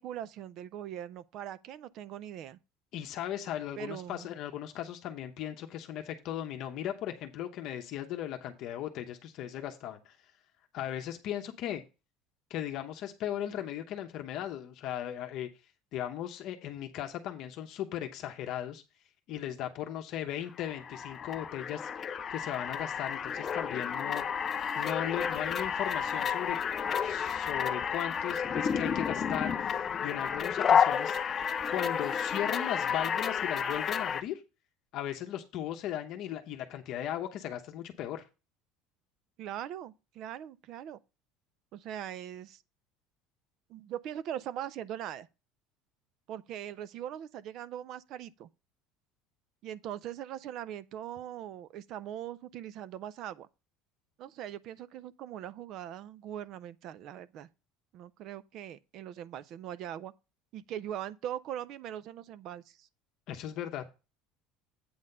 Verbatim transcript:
manipulación del gobierno. ¿Para qué? No tengo ni idea. Y sabes, en algunos, pas- en Pero algunos casos también pienso que es un efecto dominó. Mira, por ejemplo, lo que me decías de lo de la cantidad de botellas que ustedes se gastaban. A veces pienso que, que digamos, es peor el remedio que la enfermedad. O sea, eh, digamos, eh, en mi casa también son súper exagerados y les da por, no sé, veinte veinticinco botellas que se van a gastar. Entonces también no, no, le, no hay una información sobre, sobre cuánto es, es que hay que gastar. Y en algunas ocasiones, cuando cierran las válvulas y las vuelven a abrir, a veces los tubos se dañan y la, y la cantidad de agua que se gasta es mucho peor. claro, claro, claro. O sea, es, yo pienso que no estamos haciendo nada, porque el recibo nos está llegando más carito. Y entonces el racionamiento estamos utilizando más agua. No sé, yo pienso que eso es como una jugada gubernamental, la verdad. No creo que en los embalses no haya agua y que llueva en todo Colombia y menos en los embalses. Eso es verdad.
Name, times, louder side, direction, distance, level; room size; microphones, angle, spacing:
voice 1, 0.0-2.6 3.8-4.3 39.4-41.0 41.7-42.6 43.7-45.3 46.3-48.5 49.6-53.5 54.2-57.5 57.9-60.1 60.5-62.9, right 11 dB, 40° right, 0.4 m, -41 dB
voice 2, 2.9-10.2 10.7-11.8 12.5-15.5 15.9-18.8 19.3-21.9 22.3-24.2 24.8-26.6 27.0-31.2 31.7-34.4 34.9-38.2 63.3-63.9, left 11 dB, 45° left, 0.9 m, -37 dB
sound 1, 20.6-34.2, left 7 dB, 25° left, 0.4 m, -31 dB
8.6 x 4.2 x 5.4 m
cardioid pair, 180°, 0 cm